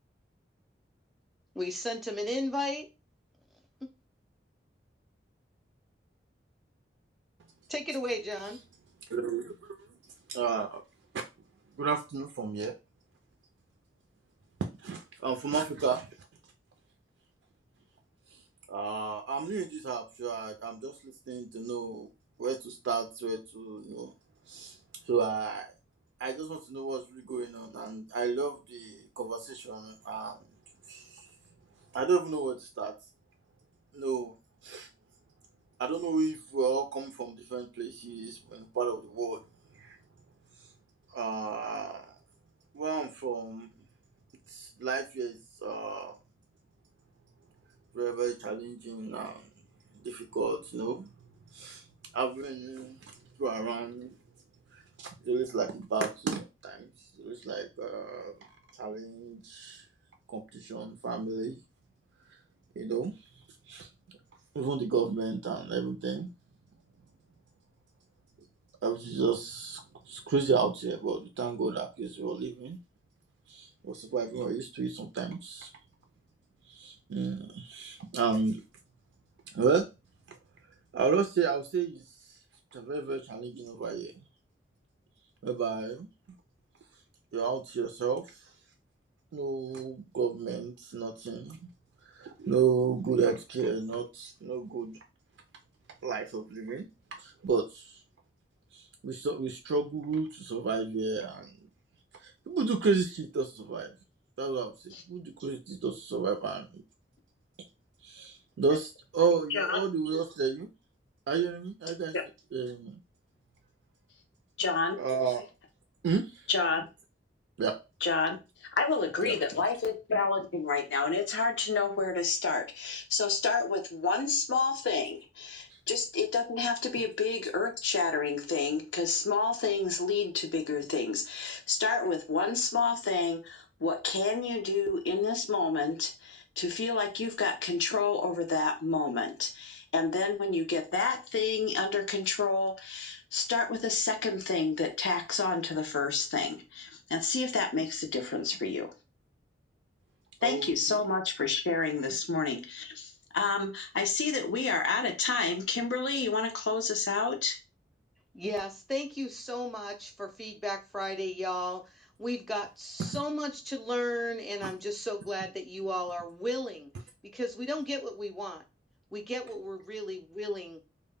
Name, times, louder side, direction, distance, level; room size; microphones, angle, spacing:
voice 1, 1.6-2.9 7.7-8.6 158.3-166.9 167.3-168.6 169.1-170.8, left 1 dB, ahead, 0.4 m, -35 dB
voice 2, 9.1-9.8 10.3-10.8 11.8-12.7 14.8-16.1 18.7-22.1 22.4-24.1 24.5-24.8 25.1-25.7 26.2-30.4 30.9-31.2 31.9-32.9 33.9-34.3 34.6-34.9 35.8-39.4 39.8-40.0 41.1-42.1 42.7-43.7 44.5-46.2 47.9-49.4 50.0-51.1 51.5-51.8 52.1-53.0 53.4-54.1 54.7-56.9 57.2-58.3 58.8-59.8 60.3-61.6 62.8-63.1 63.7-63.9 64.5-66.3 68.8-72.8 73.5-75.7 76.7-78.6 79.5-79.8 80.9-82.0 82.7-84.1 85.4-86.1 87.3-88.4 89.3-91.7 92.1-95.0 96.0-96.8 97.2-98.0 98.7-101.6 102.2-103.9 104.4-106.8 108.0-110.7 111.3-112.1 112.5-113.0 115.0-115.5 116.0-116.4 117.6-117.7 119.2-119.3 150.4-150.7 164.6-164.7, right 5 dB, 85° right, 0.3 m, -32 dB
voice 3, 114.6-115.0 116.5-116.9 118.0-118.4 118.8-148.9 150.4-157.6, left 4 dB, 90° left, 0.6 m, -29 dB
2.1 x 2.1 x 3.3 m
head